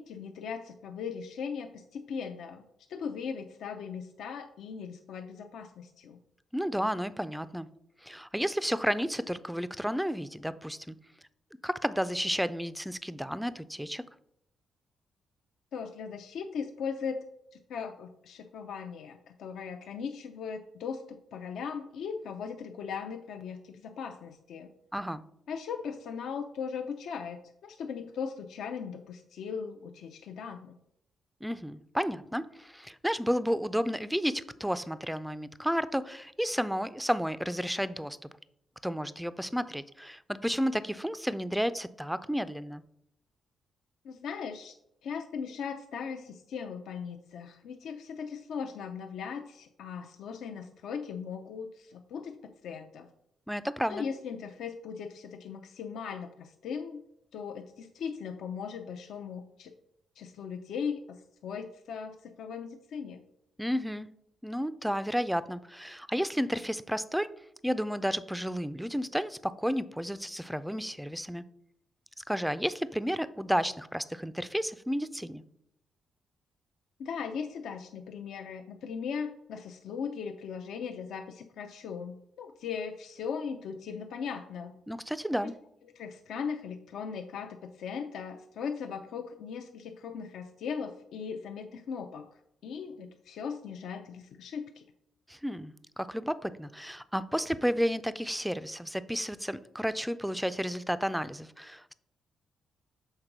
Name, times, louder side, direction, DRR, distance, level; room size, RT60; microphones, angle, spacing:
voice 1, 0.0-2.6 2.9-6.2 15.7-17.2 17.5-24.7 25.5-30.7 44.0-44.8 45.0-53.1 53.9-57.0 57.3-59.7 60.2-63.2 77.0-84.7 85.9-92.3 92.6-94.8, left 6 dB, 75° left, 5 dB, 0.5 m, -38 dB
voice 2, 6.5-7.7 8.0-10.9 11.6-14.0 24.9-25.2 31.4-38.2 38.8-42.8 53.5-54.1 63.6-64.1 64.4-67.3 67.6-71.4 72.2-75.4 84.9-85.5 95.3-101.9, equal, ahead, 15 dB, 0.3 m, -32 dB
6.6 x 3.8 x 6.0 m, 0.76 s
cardioid pair, 130°, 0 cm